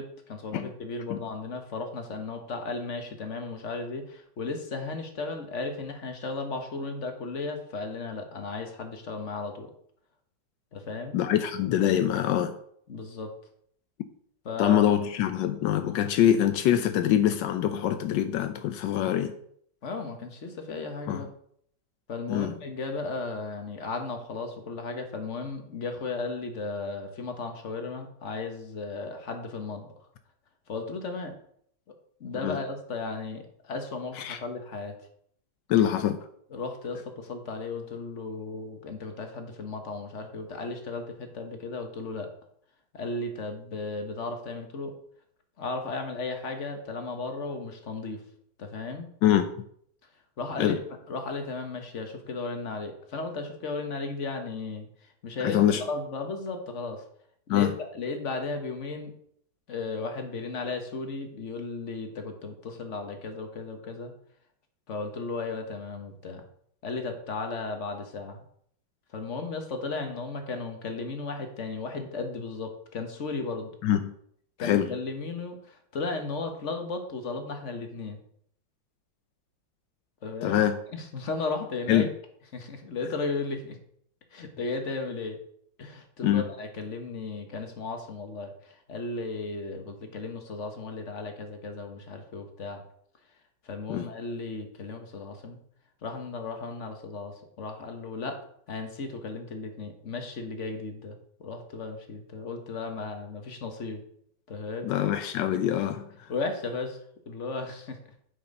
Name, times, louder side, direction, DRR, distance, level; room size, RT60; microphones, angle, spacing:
voice 1, 0.0-9.7 10.7-11.2 12.9-13.3 14.4-14.8 19.8-21.3 22.1-29.9 30.7-31.3 32.2-34.9 36.5-42.3 42.9-44.9 45.6-48.2 48.6-49.1 50.4-50.8 51.1-57.0 57.5-59.1 59.7-64.1 64.9-66.4 66.8-68.4 69.1-73.7 74.6-78.2 80.2-80.6 80.9-82.1 82.5-83.8 84.3-85.4 85.8-92.8 93.6-95.6 96.0-98.4 98.7-104.0 104.5-104.9 106.3-107.0 107.3-108.0, left 3 dB, 45° left, 5 dB, 1.4 m, -35 dB
voice 2, 11.1-12.5 14.6-19.3 21.1-21.3 22.3-22.5 32.4-32.6 34.2-34.4 35.7-36.2 49.2-49.5 50.6-50.8 55.4-55.8 57.5-57.7 73.8-74.1 74.6-74.9 80.4-80.8 81.9-82.1 86.2-86.5 93.9-94.0 104.8-106.0, left 11 dB, 80° left, 9 dB, 1.3 m, -24 dB
7.9 x 5.8 x 5.3 m, 0.66 s
omnidirectional pair, 2.0 m